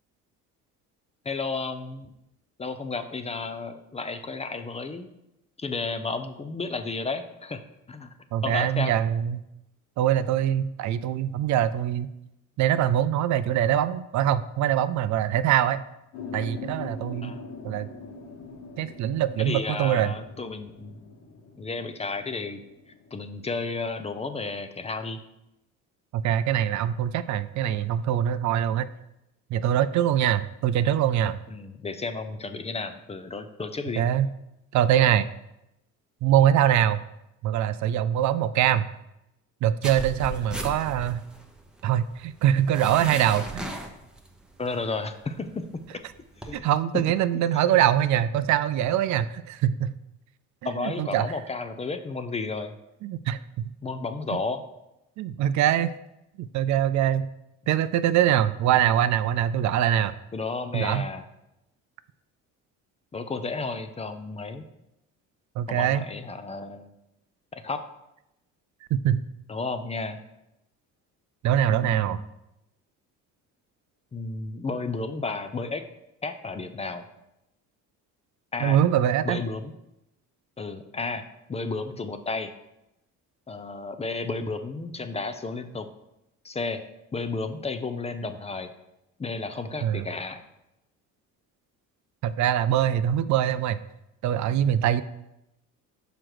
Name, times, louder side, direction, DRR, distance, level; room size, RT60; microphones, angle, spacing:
voice 1, 1.3-2.1 2.6-5.1 5.6-7.6 7.9-8.1 8.4-9.0 17.2-17.4 19.4-21.0 21.6-22.6 23.1-25.2 31.5-34.0 44.6-46.0 46.4-46.7 47.3-47.7 50.6-52.8 53.8-54.6 60.3-61.3 63.1-64.6 65.7-66.9 67.5-67.8 69.5-70.2 71.7-72.2 74.1-75.9 76.2-77.0 78.5-78.8 79.2-79.7 80.6-81.2 81.5-82.5 83.5-85.9 86.4-86.8 87.1-88.7 89.2-90.4, left 3 dB, 20° left, 9 dB, 0.5 m, -32 dB
voice 2, 8.3-9.4 10.0-12.1 12.6-15.8 16.3-17.3 17.6-17.9 18.8-20.1 26.1-28.9 29.5-31.4 34.0-34.3 34.7-35.3 36.2-37.0 37.4-38.9 39.6-41.2 41.8-43.6 46.5-49.9 50.6-51.3 53.0-53.7 55.2-55.9 56.4-57.3 57.7-60.1 60.7-61.0 65.6-66.0 69.0-69.2 71.4-72.2 78.6-79.4 89.8-90.1 92.2-93.8 94.2-95.0, right 10 dB, 60° right, 14 dB, 0.4 m, -23 dB
sound 1, 16.1-23.6, left 4 dB, 55° left, 1.1 m, -42 dB
sound 2, 39.8-46.6, right 1 dB, ahead, 0.8 m, -37 dB
6.1 x 5.1 x 4.7 m, 0.87 s
cardioid pair, 100°, 33 cm